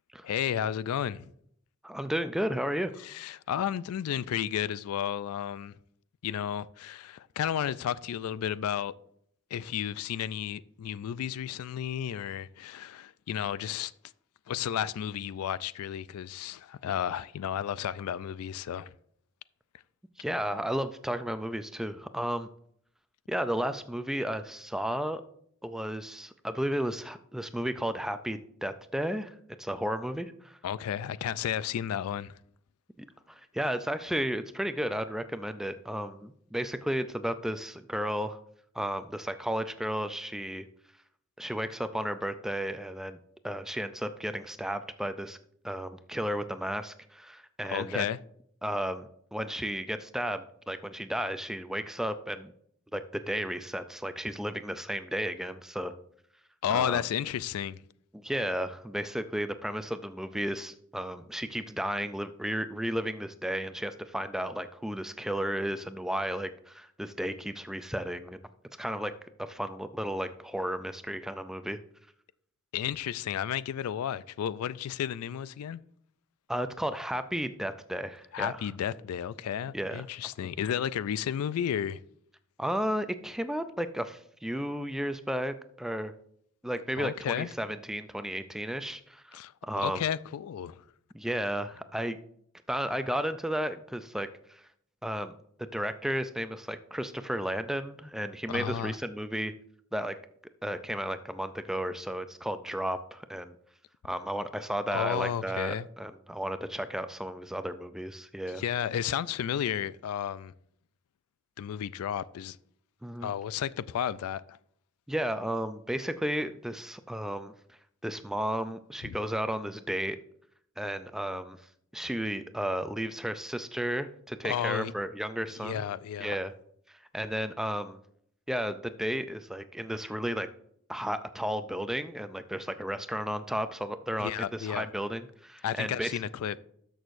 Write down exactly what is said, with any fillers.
Hey, how's it going? I'm doing good. How are you? Um, I'm doing pretty good as well. Um, you know, kind of wanted to talk to you a little bit about if you've seen any new movies recently, or you know, just what's the last movie you watched, really? Because uh, you know, I love talking about movies, so Yeah, I love talking about movies too. Um, yeah, the last movie I saw was, I believe it was h- this movie called Happy Death Day. It's a horror movie. okay, I can't say I've seen that one. Yeah, it's actually it's pretty good. I'd recommend it. Um, basically, it's about this girl, um, this like college girl. She she wakes up on her birthday and then uh, she ends up getting stabbed by this um, killer with a mask. And then Okay, um, when she gets stabbed, like when she dies, she wakes up and like the day resets, like she's living the same day again. So oh, that's um, interesting. yeah, basically the premise of the movie is um, she keeps dying, li re reliving this day, and she has to find out like who this killer is and why like this day keeps resetting. And it's kind of like a fun li- little like horror mystery kind of movie. Interesting. I might give it a watch. What what did you say the name was again? Uh, it's called Happy Death Day. Yeah. Happy Death Day. Okay, okay, Yeah. interesting. Is that like a recent movie or? Uh, it came out like a few years back, or like maybe like Okay. twenty seventeen, twenty eighteen-ish. Um, Okay, cool. yeah, I found I got into that because like um the director, his name is like Christopher Landon, and he made this Uh, recent movie that like uh, came out like a month ago or so. It's called Drop, and um I want I saw that, I liked that, okay. and I wanted to check out some of his other movies. Yeah. Yeah, it sounds familiar. Um, the movie Drop is uh Mhm. what's like the plot of that? Yeah, um, basically this um this mom, she goes out on this date, and um she uh leaves her sister to take Oh, care of y- her younger son. yeah, yeah. Yeah. And then um yeah, the date is like in this really like high, tall building, and like there's like a restaurant on top, so they're on in Yeah, this high yeah. building. I think And I've seen a basically clip.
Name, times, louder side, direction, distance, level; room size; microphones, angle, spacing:
voice 1, 0.2-1.3 3.0-5.8 6.2-8.9 9.5-13.9 14.5-18.9 30.6-32.3 47.6-48.2 56.6-57.8 72.7-75.8 78.3-82.0 87.0-87.5 89.3-90.9 98.5-99.0 104.9-105.9 108.5-110.5 111.6-112.6 113.2-114.6 119.0-119.2 124.4-124.9 125.6-126.4 134.2-134.9 135.6-136.6, left 9 dB, 90° left, 0.3 m, -32 dB
voice 2, 1.8-2.9 20.2-22.5 23.3-25.2 25.6-29.3 29.6-30.6 33.3-38.4 38.7-40.6 41.4-43.2 43.4-45.4 45.6-48.1 48.6-52.5 52.9-55.9 56.7-57.0 58.1-68.4 68.8-69.1 69.4-71.8 76.5-78.6 79.7-80.0 82.6-86.1 86.6-90.0 91.1-92.2 92.7-94.6 95.0-95.3 95.6-99.5 99.9-100.2 100.6-103.6 104.0-108.6 113.0-113.3 115.1-117.5 118.0-120.2 120.8-121.6 121.9-125.8 126.2-126.5 126.9-128.0 128.5-130.5 130.9-134.3 134.6-136.2, equal, ahead, 0.3 m, -33 dB
13.0 x 6.3 x 2.6 m
head